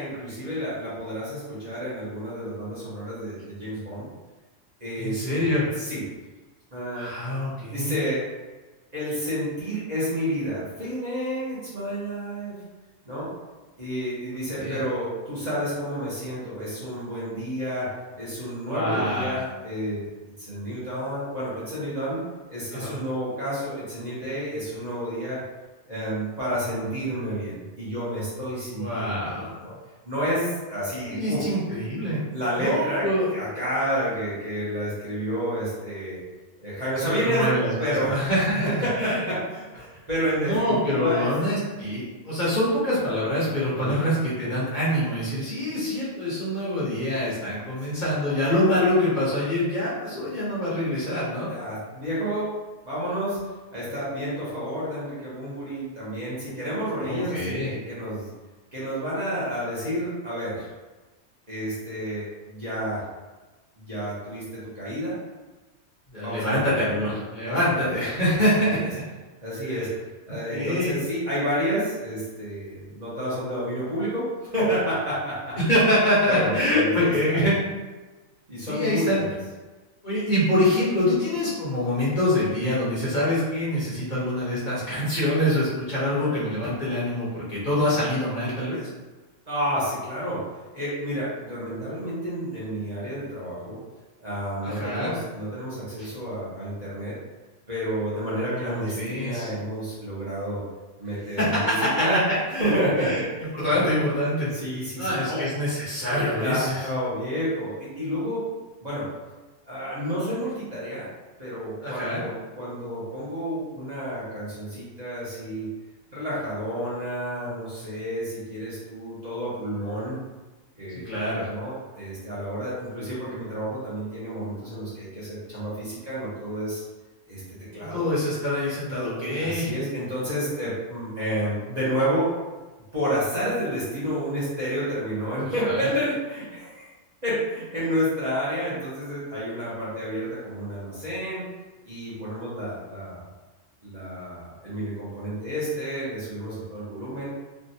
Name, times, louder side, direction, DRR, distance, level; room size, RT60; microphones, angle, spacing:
voice 1, 0.0-4.1 4.8-6.0 6.7-7.1 7.7-8.2 8.9-12.6 13.0-13.3 13.8-20.1 20.4-22.2 22.5-25.4 25.9-29.7 30.0-31.4 32.3-33.1 33.3-36.2 36.6-37.5 37.8-38.3 38.6-41.3 43.7-44.1 47.9-48.0 51.5-52.5 52.8-53.4 53.7-58.3 58.7-60.7 61.5-63.0 63.8-65.2 66.2-67.1 67.4-67.9 68.6-68.9 69.4-69.9 70.3-75.6 76.3-77.5 78.5-79.3 89.5-90.4 90.7-93.8 94.2-97.2 97.7-100.6 101.0-102.2 102.5-103.9 104.5-105.5 106.4-108.5 108.8-109.1 109.6-111.1 111.4-115.7 116.1-120.2 120.7-126.8 127.3-127.4 127.7-128.1 129.4-132.3 132.9-136.9 137.2-141.4 141.8-143.2 143.8-147.3, equal, 35° right, -10 dB, 1.1 m, -30 dB
voice 2, 5.0-5.7 6.9-7.9 14.6-14.8 18.7-19.4 22.7-22.9 28.8-29.5 31.1-32.2 32.6-33.3 37.2-38.7 39.0-39.2 40.4-51.5 57.0-57.7 66.1-68.8 69.6-69.9 70.5-70.9 75.6-77.6 78.6-79.2 80.0-88.9 94.6-95.1 96.0-96.1 98.5-99.5 101.4-102.7 103.0-103.2 103.6-104.5 105.0-106.8 111.8-112.3 120.9-121.5 127.8-129.7 135.5-135.9, left 1 dB, 40° left, -9 dB, 1.0 m, -25 dB
3.4 x 2.5 x 2.7 m, 1.2 s
omnidirectional pair, 1.3 m